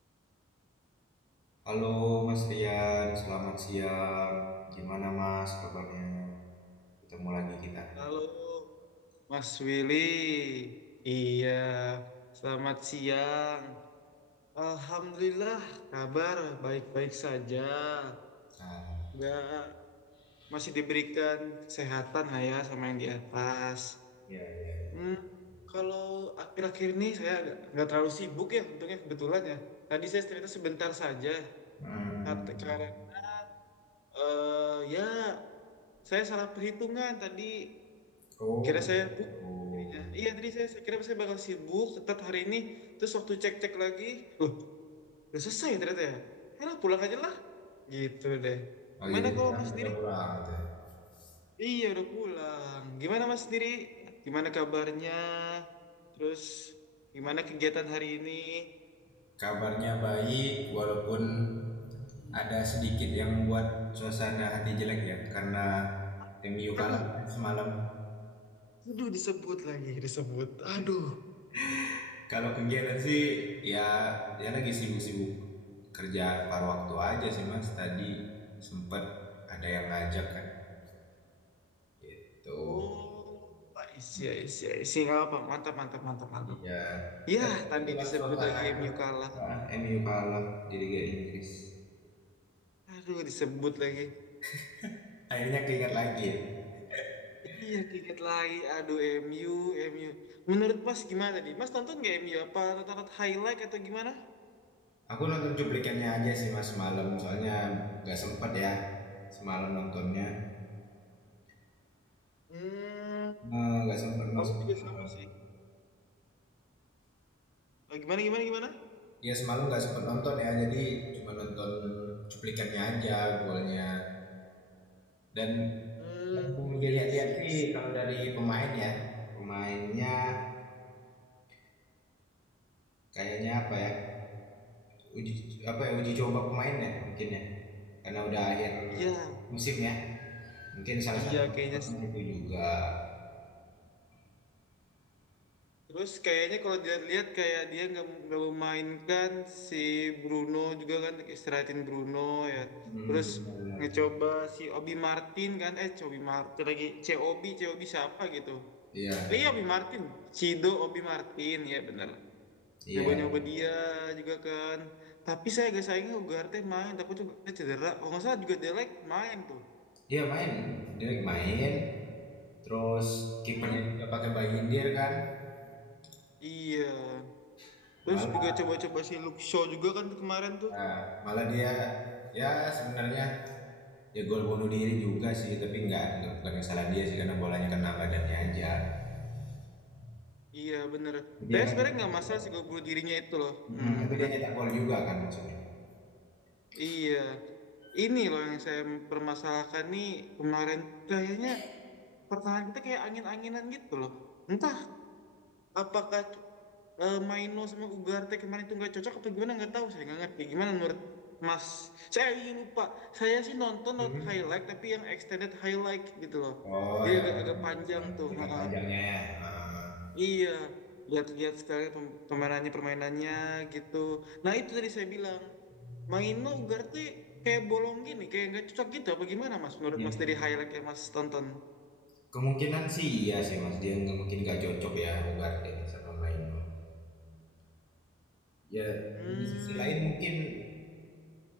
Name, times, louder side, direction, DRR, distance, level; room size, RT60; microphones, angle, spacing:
voice 1, 1.7-6.3 7.1-7.9 18.6-19.0 20.4-20.6 24.3-25.0 31.8-32.7 38.4-38.8 39.4-40.0 49.0-50.7 59.4-65.9 66.4-67.9 70.8-70.9 71.5-75.4 75.9-78.2 78.6-79.1 79.5-80.5 82.0-82.2 82.4-82.8 84.1-84.3 86.5-87.0 87.4-88.9 89.3-91.7 94.4-95.0 95.3-96.5 96.9-97.1 97.4-97.8 105.1-108.9 109.4-110.4 113.4-114.6 114.9-115.1 119.2-122.1 122.4-124.1 125.3-125.7 126.3-129.1 129.3-130.4 133.1-134.0 135.1-137.5 138.0-139.0 139.5-141.3 141.9-143.0 152.9-153.8 158.9-159.3 162.8-163.2 170.1-172.0 172.6-175.4 177.6-177.7 178.0-178.6 180.7-182.1 182.3-183.4 184.1-190.1 191.4-191.7 192.3-192.5 193.7-195.6 196.7-197.0 197.8-198.0 201.4-201.7 214.0-214.4 216.6-217.3 217.5-220.0 225.8-226.2 226.6-226.7 227.4-227.5 230.0-230.1 232.3-236.7 238.7-240.7, left 1 dB, 25° left, -1 dB, 1.0 m, -33 dB
voice 2, 8.0-8.7 9.3-10.7 11.0-12.1 12.4-13.7 14.5-18.2 19.1-19.7 20.5-24.0 24.9-25.2 25.7-29.6 29.9-31.5 32.2-33.5 34.1-35.4 36.1-37.7 38.6-39.3 39.9-42.7 43.0-44.6 45.3-46.2 46.6-47.4 47.9-48.7 49.0-49.9 51.6-55.7 56.2-56.7 57.1-58.7 66.8-67.1 68.8-71.2 82.6-83.5 83.8-86.6 87.3-89.3 92.9-94.1 97.5-100.2 100.5-104.2 112.5-113.4 114.4-115.3 117.9-118.8 126.0-126.7 127.3-127.4 138.9-139.4 141.2-141.9 145.9-152.7 153.1-153.4 153.8-158.7 159.3-162.2 162.9-169.7 173.5-173.9 176.4-177.3 178.1-180.8 190.5-191.3 191.5-194.4 196.7-197.4 197.9-201.6 202.3-204.2 204.5-204.9 205.7-206.4 207.0-211.0 211.4-216.6 217.0-218.7 220.1-220.7 221.1-225.5 226.1-227.2 227.4-231.6 239.2-240.0, left 6 dB, 55° left, 15 dB, 0.4 m, -34 dB
18.5 x 9.8 x 2.8 m, 2.4 s
head